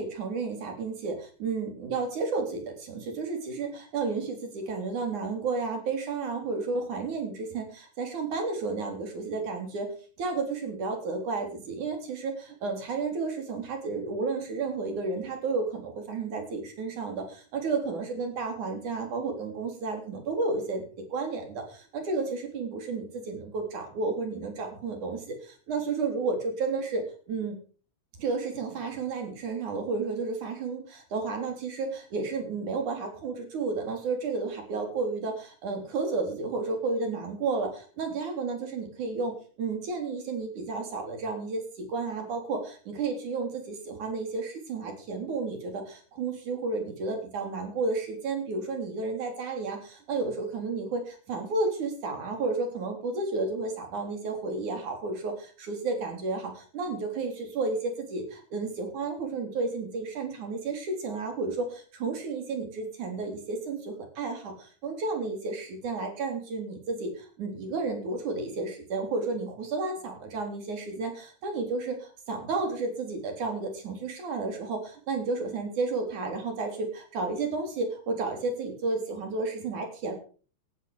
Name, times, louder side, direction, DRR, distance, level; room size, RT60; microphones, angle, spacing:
voice 1, 0.0-20.8 21.1-27.6 28.2-39.3 39.6-80.1, right 3 dB, 80° right, 4 dB, 5.1 m, -32 dB
18.0 x 11.5 x 5.1 m, 0.40 s
omnidirectional pair, 3.4 m